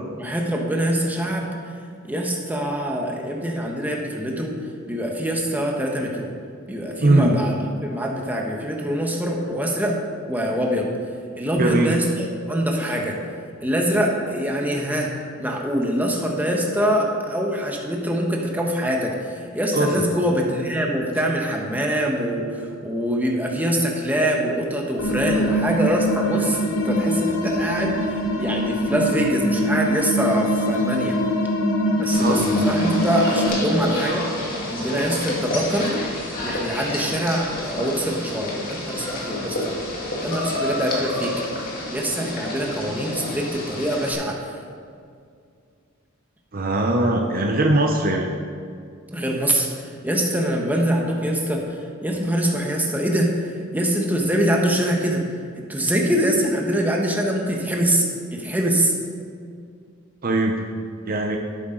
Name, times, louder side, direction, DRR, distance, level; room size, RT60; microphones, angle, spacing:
voice 1, 0.2-1.5 2.0-4.5 4.9-6.3 6.7-7.5 7.8-10.0 10.3-10.9 11.4-13.2 13.6-15.1 15.4-31.2 31.9-34.3 34.7-36.0 36.4-39.7 40.2-41.3 41.9-44.5 49.1-55.2 55.5-58.9, equal, 10° right, -1 dB, 1.2 m, -24 dB
voice 2, 7.0-7.4 11.5-11.9 19.7-20.0 32.1-32.7 46.5-48.3 60.2-60.6 61.1-61.4, right 2 dB, 45° right, 1 dB, 0.8 m, -20 dB
sound 1, 25.0-33.5, equal, 80° left, 1.2 m, -23 dB
sound 2, 32.1-44.1, left 1 dB, 45° left, 2.1 m, -29 dB
11.5 x 8.7 x 3.9 m, 2.3 s
head